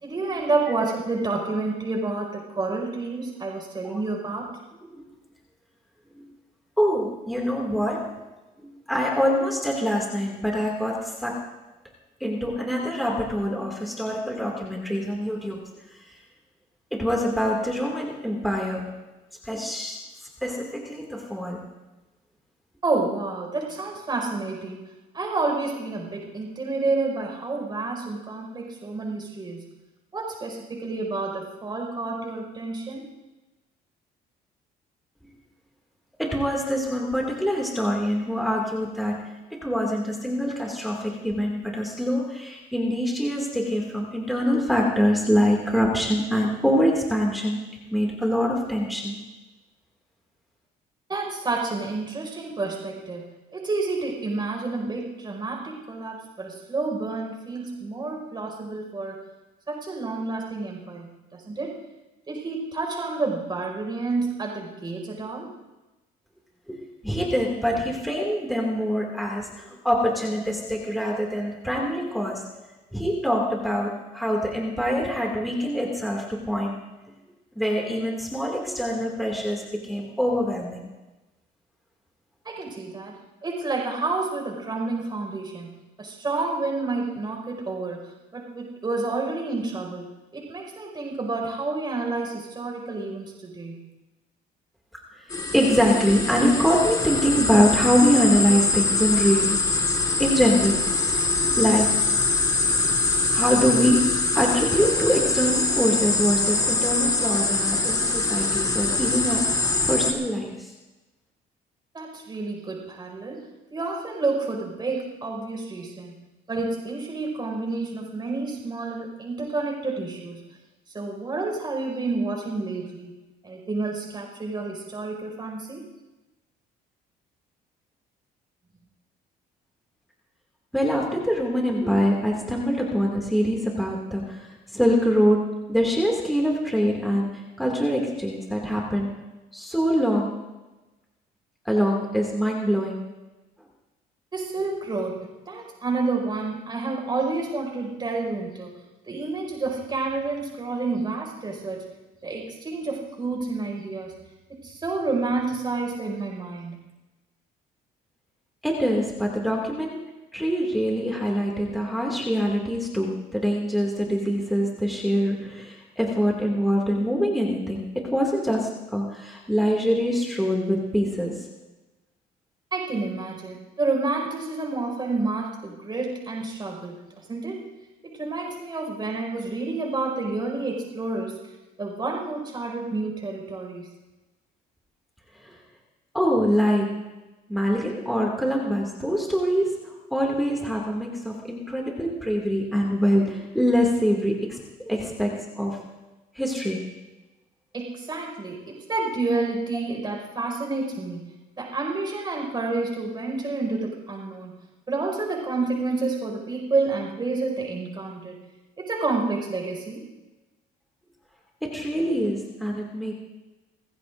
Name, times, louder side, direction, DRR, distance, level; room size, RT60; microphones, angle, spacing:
voice 1, 0.0-4.5 22.8-24.8 25.1-29.6 30.1-33.0 51.1-53.3 53.5-59.2 59.7-61.8 62.3-65.5 82.5-85.7 86.0-88.0 88.3-93.9 111.9-116.2 116.5-120.4 120.9-123.2 123.4-125.8 144.3-148.8 149.1-151.9 152.2-154.1 154.5-156.9 172.7-177.0 177.3-177.7 178.0-181.4 181.8-183.9 197.7-204.5 204.9-208.4 208.8-210.0, right 3 dB, 25° right, 0 dB, 5.2 m, -29 dB
voice 2, 6.8-8.1 8.6-11.4 12.2-15.6 16.9-18.9 19.4-20.0 20.4-21.6 36.2-47.6 47.9-49.2 66.7-66.8 67.0-72.4 72.9-76.8 77.6-80.8 95.2-95.3 95.5-99.7 100.2-100.9 101.6-102.0 103.3-109.5 109.8-110.7 130.7-139.2 139.5-140.4 141.7-143.1 158.6-160.0 160.3-167.8 168.1-171.5 185.4-185.6 186.1-187.0 187.5-195.9 196.3-196.9 211.6-213.1, equal, ahead, -2 dB, 2.4 m, -24 dB
sound 1, 95.3-110.1, left 3 dB, 20° left, 1.8 m, -23 dB
28.5 x 15.5 x 2.6 m, 1.1 s
cardioid pair, 110°, 17 cm